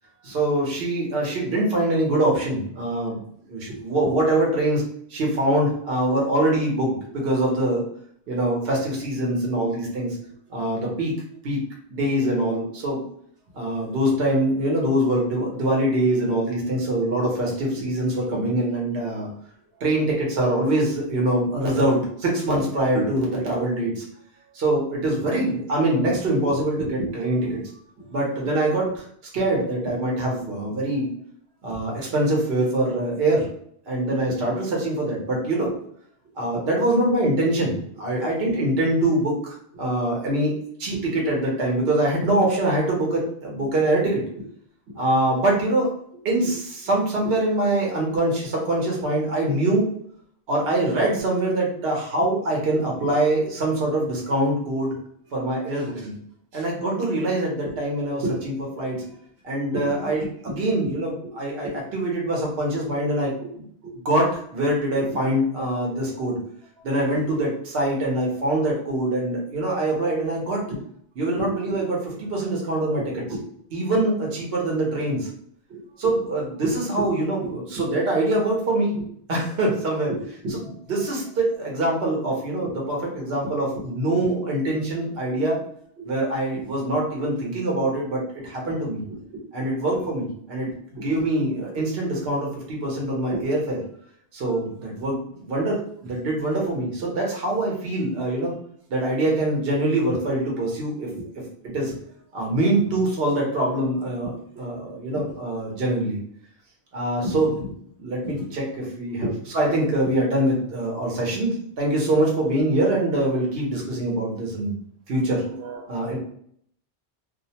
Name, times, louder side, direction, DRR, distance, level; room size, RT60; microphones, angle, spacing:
voice 1, 0.2-3.2 3.5-4.8 5.1-7.8 8.3-10.2 10.5-11.1 11.4-11.6 11.9-13.0 13.5-19.3 19.8-24.0 24.5-27.5 28.1-29.0 29.3-31.1 31.6-33.5 33.9-35.7 36.4-37.7 38.0-40.5 40.8-44.2 45.0-45.9 46.2-49.8 50.5-54.9 55.3-56.1 56.5-58.2 58.8-59.0 59.4-63.3 64.0-66.4 66.8-70.6 71.2-73.2 73.7-75.3 76.0-79.0 79.3-80.1 80.9-85.6 86.1-89.0 89.5-93.8 94.3-98.5 98.9-101.1 101.7-101.9 102.3-106.2 106.9-107.5 108.0-109.3 109.5-114.7 115.1-115.4 115.9-116.2, right 1 dB, 70° right, -2 dB, 1.0 m, -24 dB
voice 2, 26.8-27.1 27.4-27.5 28.0-28.1 29.3-29.4 31.7-31.9 34.1-34.3 36.5-36.7 38.1-38.3 40.9-41.0 42.2-42.3 44.9-45.0 51.1-51.2 53.0-53.1 55.7-55.9 56.5-56.9 57.6-57.7 58.2-58.5 58.9-59.1 59.7-60.3 60.8-60.9 63.4-63.5 65.0-65.2 67.1-67.2 71.4-71.8 73.0-73.1 73.3-73.4 75.7-76.1 76.6-77.1 77.7-77.8 80.1-80.7 81.0-81.1 83.4-83.8 86.5-86.7 88.7-88.8 89.1-89.2 89.6-89.7 90.6-91.1 93.3-93.4 96.0-96.1 101.6-101.7 102.8-103.0 105.1-105.2 107.2-107.7 108.2-108.5 109.2-109.3 110.0-110.1 115.5-115.9, right 1 dB, 90° right, -3 dB, 1.0 m, -34 dB
2.5 x 2.0 x 2.7 m, 0.64 s
omnidirectional pair, 1.0 m